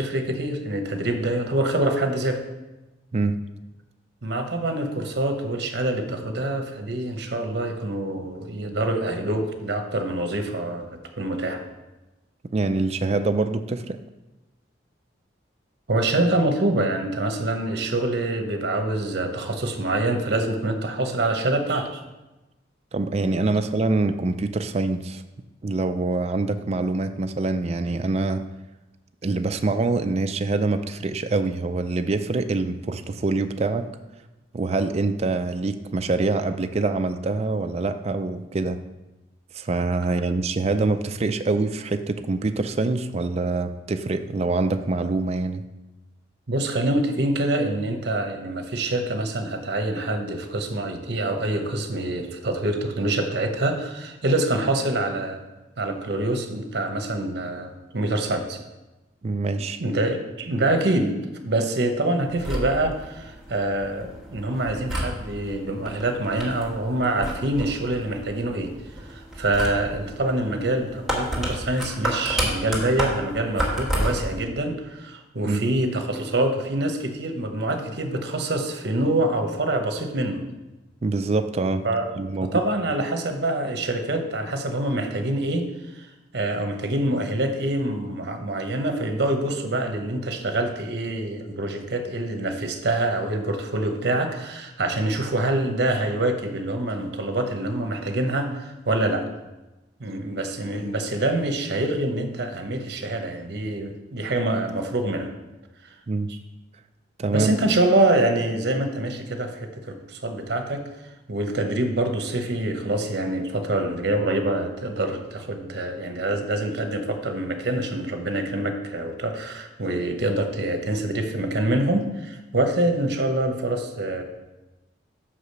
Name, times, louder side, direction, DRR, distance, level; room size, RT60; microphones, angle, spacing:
voice 1, 0.0-2.4 4.2-11.6 15.9-22.0 46.5-55.4 55.8-58.6 59.8-61.1 61.4-68.7 69.1-80.4 81.8-82.1 82.4-85.7 85.9-86.1 86.3-99.2 100.0-105.3 107.3-110.8 111.3-124.2, right 1 dB, 60° right, 6 dB, 0.9 m, -25 dB
voice 2, 12.5-14.0 22.9-25.2 25.6-28.4 29.2-33.9 34.5-38.8 39.5-45.6 59.2-59.8 75.5-75.6 81.0-81.9 82.2-82.6 106.1-106.3 107.2-107.5, right 3 dB, 35° right, 9 dB, 0.4 m, -25 dB
sound 1, 62.3-74.4, equal, ahead, 1.5 m, -31 dB
5.7 x 4.9 x 6.6 m, 1.1 s
head